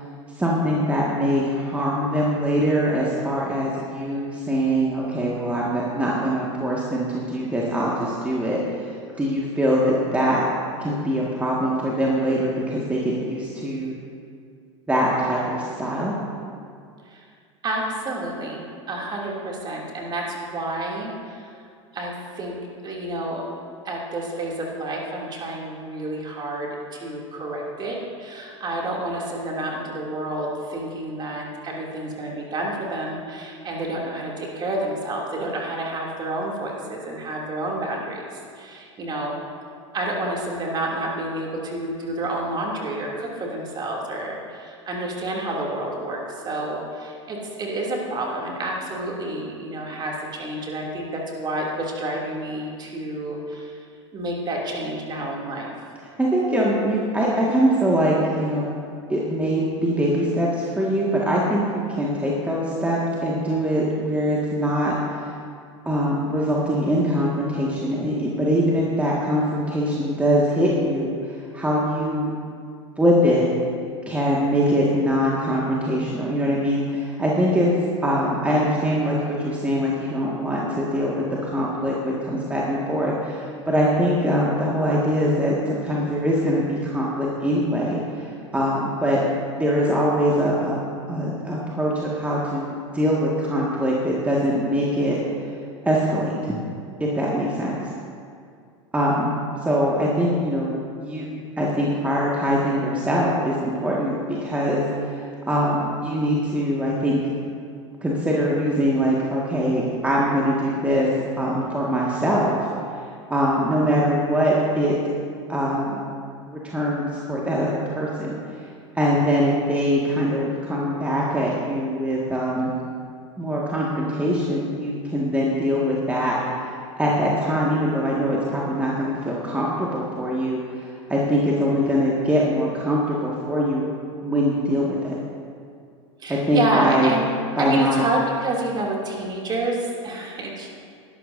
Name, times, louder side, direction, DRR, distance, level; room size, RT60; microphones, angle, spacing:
voice 1, 0.4-10.4 10.8-14.0 14.9-16.1 56.2-58.7 59.1-65.3 65.9-72.3 73.0-73.4 74.1-77.7 78.0-89.2 89.6-90.8 91.1-95.2 95.8-96.5 97.1-97.8 98.9-99.3 99.6-100.8 101.0-107.2 108.0-111.1 111.4-112.6 113.3-114.9 115.5-116.0 116.5-118.3 119.0-122.7 123.4-133.8 134.2-135.1 136.3-137.1 137.6-138.0, equal, 10° right, -5 dB, 1.8 m, -23 dB
voice 2, 17.6-21.5 21.9-22.5 22.8-23.5 23.8-38.3 38.6-39.3 39.9-53.8 54.1-55.9 136.2-137.3 137.6-140.7, right 1 dB, 25° right, -2 dB, 2.8 m, -29 dB
21.0 x 12.0 x 2.7 m, 2.3 s
figure-of-eight pair, 85°, 16 cm